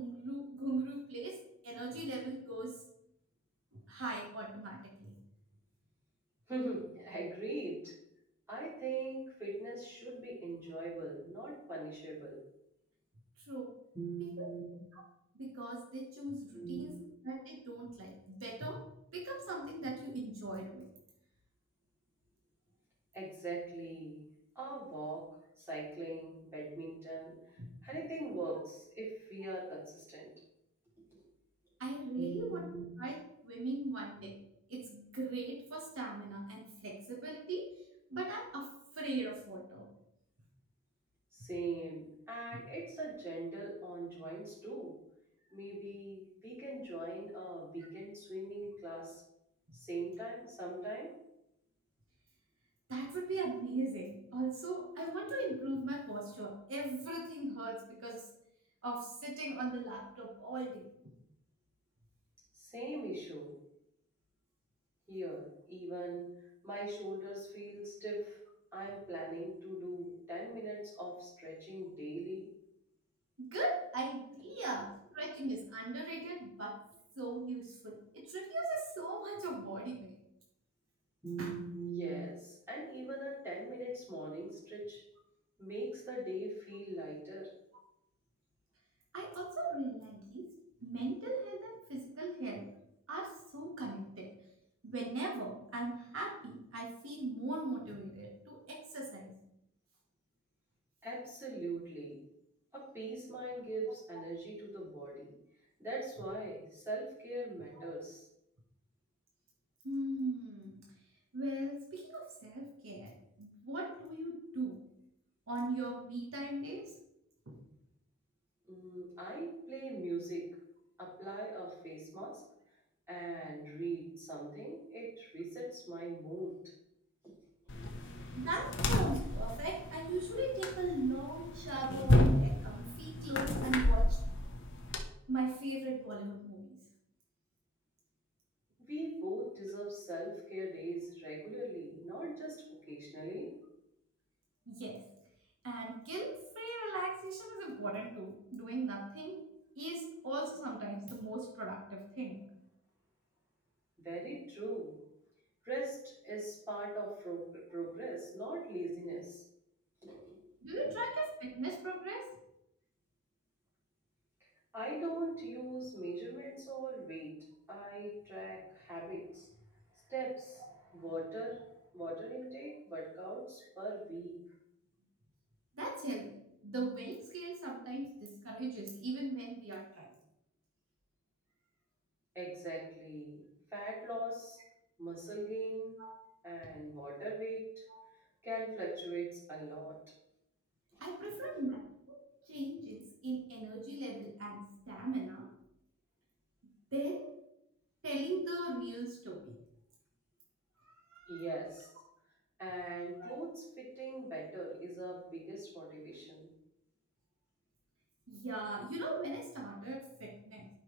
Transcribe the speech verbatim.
ghungru, ghungru plays, energy level goes high automatically. Agreed. I think fitness should be enjoyable, not punishable. True. People because they choose routines that they don't like. Better become something that you enjoy doing. Exactly. A walk, cycling, badminton, anything works if we are consistent. I really want to try swimming one day. It's great for stamina and flexibility, but I'm afraid of water. Same. And it's a gentle on joints too. Maybe we can join a weekend swimming class same time sometime. That would be amazing. Also, I want to improve my posture. Everything hurts because of sitting on the laptop all day. Same issue here. Even my shoulders feel stiff. I am planning to do ten minutes of stretching daily. Good idea. Stretching is underrated but so useful. It reduces so much of body pain. Yes, and even a ten minutes morning stretch makes the day feel lighter. I also realized mental health and physical health are so connected. Whenever I'm happy, I feel more motivated to exercise. Absolutely. A peace mind gives energy to the body. That's why self care matters. Hmm. Well, speaking of self care, what do you do on your me time days? Mm, I play music, apply a face mask, and read something. It resets my mood. That sounds perfect. I usually take a long shower, wear comfy clothes, and watch my favorite Bollywood movies. We both deserve self care days regularly, not just occasionally. Yes, and guilt-free relaxation is important too. Doing nothing is also sometimes the most productive thing. Very true. Rest is part of pro- progress, not laziness. Do you track your fitness progress? I don't use measurements or weight. I track habits, steps, water, water intake, workouts per week. That's healthy. The weight scale sometimes discourages even when we are trying. Exactly. Fat loss, muscle gain, and water weight can fluctuate a lot. I prefer natural changes in energy level and stamina than telling the real story. Yes. And clothes fitting better is our biggest motivation. Yeah, you know, when I started fitness,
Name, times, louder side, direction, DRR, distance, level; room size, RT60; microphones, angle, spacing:
voice 1, 0.0-1.4 1.6-2.7 3.7-5.2 13.5-13.7 14.2-14.5 14.9-15.0 15.3-17.0 17.2-18.8 19.1-20.9 27.6-27.7 31.8-32.7 33.0-33.2 33.4-34.3 34.7-37.7 38.1-38.7 38.9-39.9 47.8-47.9 52.9-58.2 58.8-60.9 73.4-74.9 75.1-76.8 77.1-80.1 81.4-81.5 89.1-90.5 90.8-92.7 93.1-94.3 94.8-99.3 109.8-110.8 111.3-113.1 113.4-114.8 115.5-116.9 117.5-117.6 128.3-134.2 135.3-136.8 144.7-145.0 145.6-149.4 149.8-152.4 160.6-162.2 175.7-176.4 176.6-180.1 186.0-186.1 187.9-188.0 191.0-191.8 192.1-192.2 192.5-195.5 196.6-197.3 198.0-199.6 200.9-201.4 203.2-203.3 208.3-210.7, right 2 dB, 75° right, -2 dB, 1.5 m, -39 dB
voice 2, 6.5-7.9 8.5-12.4 13.9-14.6 16.5-16.8 23.1-24.2 24.5-25.2 25.6-27.3 27.8-30.3 32.2-32.8 41.3-44.9 45.5-49.2 49.7-51.1 62.5-63.5 65.1-66.3 66.6-68.4 68.7-72.5 81.2-85.0 85.6-87.5 101.0-102.2 102.7-105.3 105.8-108.3 118.7-120.5 121.0-122.4 123.1-126.5 127.7-128.2 138.9-142.6 142.9-143.5 154.0-154.9 155.6-159.4 160.0-160.4 164.7-167.3 167.7-169.5 170.1-174.4 182.3-183.4 183.7-184.6 185.0-185.9 186.4-187.6 188.4-190.0 190.9-191.0 191.3-191.4 201.3-201.9 202.6-206.5, right 2 dB, 10° right, -8 dB, 3.2 m, -42 dB
sound 1, 127.7-135.0, left 1 dB, 60° left, 1.1 m, -32 dB
12.0 x 5.6 x 3.4 m, 0.80 s
head